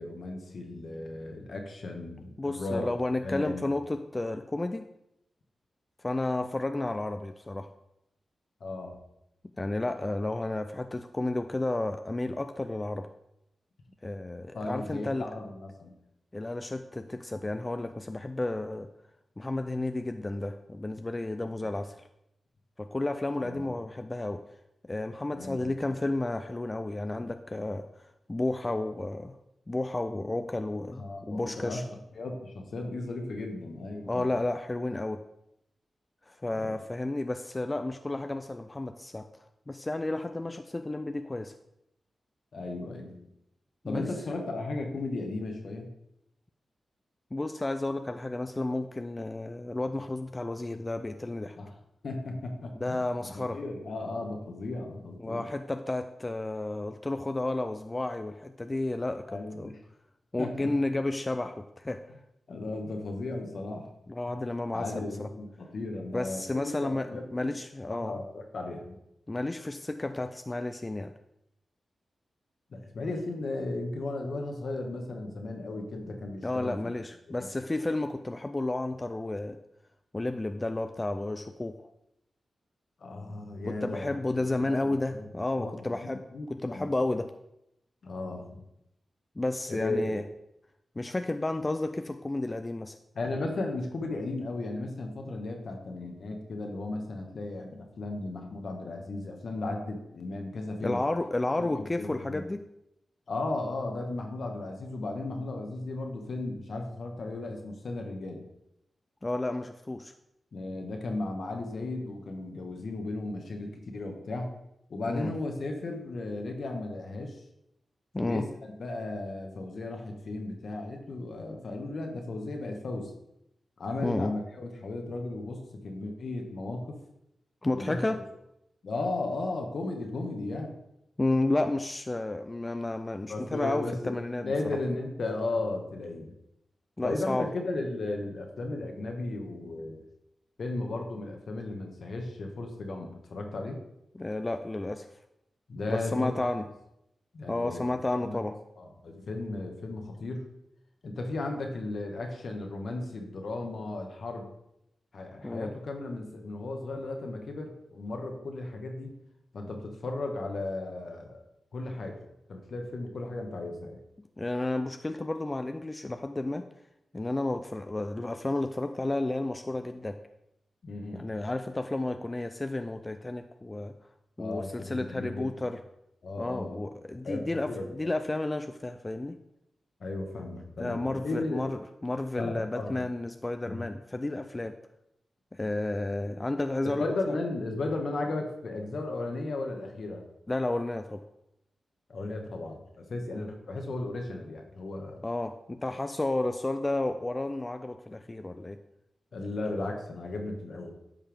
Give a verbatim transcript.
الرومانسي ال- الاكشن بص، لو الرعب هنتكلم في اه نقطة آه، الكوميدي، فأنا فرجنا على العربي بصراحة. اه يعني لأ، آه، لو أنا في حتة الكوميدي وكده أميل أكتر للعربي. آه، طيب عارف زي أنت ايه ال- العربي مثلا؟ القلاشات تكسب. يعني هقول لك مثلا بحب آه، محمد هنيدي جدا، ده بالنسبة لي ده زي العسل. فكل أفلامه القديمة اه بحبها أوي. آه، محمد سعد ليه كام فيلم حلوين أوي، يعني عندك آه، بوحة وبوحة وعوكل و- اه هو بصراحة وبوشكاش. الشخصيات الشخصيات دي ظريفة جدا، اه، ايوه. لا لا، حلوين أوي. ففهمني، بس لا مش كل حاجة مثلا لمحمد السعد. بس يعني إلى حد ما شخصية الليمبي دي كويسة. ايوه ايوه. طب انت بس اتفرجت على حاجة كوميدي قديمة شوية؟ بص، عايز أقول لك على حاجة مثلا ممكن آه، الواد محروس بتاع الوزير ده بيقتلني ضحك. آه. ده مسخرة. خطير، اه اه ده فظيع، ده خطير. وحتة بتاعت آه، قلت له خدها ولا وصباعي، والحتة دي لا كانت. ايوه والجن جاب الشبح وبتاع. ده ده فظيع بصراحة. هو عادل إمام عسل عادل بصراحة. امام خطير، ده بس كل مثلا ما- الافلام ماليش بصراحة اه اتفرجت عليها. ماليش في السكة بتاعت إسماعيل ياسين يعني. لا اسماعيل ياسين ده يمكن وانا وانا صغير مثلا زمان قوي كده كان اه، لا بيشتغل في ماليش، بس في فيلم كنت بحبه اللي هو عنتر و... ولبلب، ده اللي هو بتاع شكوكو. اه كنت يا بحبه ده زمان قوي، ده ده اه كنت تحفة. بحب كنت بحبه قوي ده. اه بس يعني إيه، مش فاكر بقى انت قصدك كيف الكوميدي القديم مثلا. انا مثلا مش كوميدي قديم قوي، يعني مثلا الفتره اللي هي بتاع الثمانينات كده، اللي هو مثلا هتلاقي افلام لمحمود عبد العزيز، افلام لعادل امام، كذا فيلم. العار العار فاكر والكيف كده والحاجات دي. اه اه ده محمود عبد العزيز. وبعدين محمود عبد العزيز ليه برضه فيلم مش عارف اتفرجت عليه ولا لأ، اسمه الساده الرجال. اه، لا ما شفتوش. آه، ده كان مع معالي زايد، وكانوا متجوزين وبينهم مشاكل كتيره وبتاع. وبعدين امم. هو سافر، آه، رجع ما لقاهاش. امم. فبيسأل بقى فوزية راحت فين بتاع، قالت له آه، فقالوا له لا ده فوزية بقت فوز. عملت امم. عملية واتحولت راجل. وبص كمية مواقف تضحك. مضحكة. اه اه كوميدي كوميدي يعني. امم. لا، مش ما ما ما- مش بس متابع قوي في بس الثمانينات نادر بصراحة. ان انت اه تلاقيه. لا، طيب اخدك صعب. كده لل- للافلام الاجنبي، وفيلم برضو من الافلام اللي ما انساهاش فورست جامب، اتفرجت عليه؟ آه، لا للأسف. بس ده توم سمعت عنه. هانكس. اه، يعني سمعت عنه توم هانكس، طبعا. اه الفيلم فيلم خطير. انت في عندك ال- الاكشن، الرومانسي، الدراما، الحرب. ح- حياته امم. كامله من س- من وهو صغير لغايه ما كبر ومر بكل الحاجات دي. فانت بتتفرج على كل حاجه، انت بتلاقي الفيلم كل حاجه انت عايزها يعني. يعني انا مشكلتي برضو مع الانجليش الى حد ما، ان انا ما بتفرج الافلام اللي اتفرجت عليها اللي هي المشهوره جدا. يعني امم عارف انت افلام ايقونيه سيفن وتايتانيك و... اه سيفن وسلسله هاري جميل جدا. بوتر. اه اه اه و... دي حاجات دي الأف... خطيره. دي الافلام اللي انا شفتها، فاهمني. ايوه فاهمك. آه، طيب مارفل ايه مار... مارفل، لا اه باتمان، سبايدر مان، فدي الافلام. آه... عندك عايز اقول لك سبايدر مثلا. مان سبايدر مان عجبك في اجزائه الاولانيه ولا الاخيره؟ لا، الاولانيه طبعا. الاولانيه طبعا اساسي، انا بحس هو الاوريجينال يعني هو. اه، انت حاسه السؤال ده وراه انه عجبك في الاخير ولا ايه؟ لا بالعكس انا عجبني في الاول.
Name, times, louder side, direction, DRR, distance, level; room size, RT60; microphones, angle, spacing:
voice 1, 0.0-2.9 3.2-3.7 8.6-9.0 14.5-15.9 21.6-21.7 23.4-23.7 25.3-26.0 31.0-31.8 32.1-34.3 36.5-36.8 42.5-43.1 43.8-45.9 51.6-51.8 52.0-53.1 53.5-55.4 59.3-59.8 60.4-60.7 62.5-63.9 64.3-64.4 64.7-67.6 67.9-69.0 72.7-77.0 77.4-77.5 83.0-84.2 84.5-85.2 85.6-86.9 88.0-88.6 89.7-90.2 93.1-101.0 101.6-102.4 103.3-108.5 110.5-114.5 114.9-117.4 118.2-123.1 123.8-127.0 127.7-128.2 128.8-130.7 133.2-136.3 137.0-140.0 140.6-143.8 145.7-146.5 147.3-147.8 148.2-148.4 148.8-150.4 151.0-154.5 155.1-159.2 159.5-161.4 161.7-162.2 162.5-164.0 170.8-171.2 174.4-175.7 176.2-176.8 177.2-177.8 180.0-181.7 182.4-183.1 183.7-183.8 186.8-190.2 192.1-195.2 199.3-200.9, left 2 dB, 70° left, 3 dB, 1.4 m, -35 dB
voice 2, 2.4-4.9 6.0-7.7 9.6-13.1 14.0-15.3 16.3-18.9 19.4-21.9 22.8-24.4 24.9-27.9 28.3-29.3 29.7-31.8 34.1-35.2 36.3-39.3 39.7-41.5 43.8-44.1 47.3-51.6 52.8-53.6 55.2-59.7 60.3-62.0 64.1-65.3 66.1-68.2 69.3-71.1 76.4-79.6 80.1-81.9 83.7-87.3 89.4-90.2 91.0-93.0 100.8-102.6 109.2-110.1 115.1-115.3 118.1-118.5 124.0-124.3 127.6-128.2 131.2-134.5 137.0-137.5 144.1-145.1 145.9-146.7 147.5-148.6 155.4-155.7 164.4-166.7 167.1-170.2 171.1-173.9 174.4-175.8 176.4-179.4 180.8-184.8 185.5-187.1 190.5-191.2 193.3-193.5 195.2-198.8, left 2 dB, 25° left, 7 dB, 0.5 m, -32 dB
10.0 x 5.5 x 3.6 m, 0.83 s
cardioid pair, 50°, 0 cm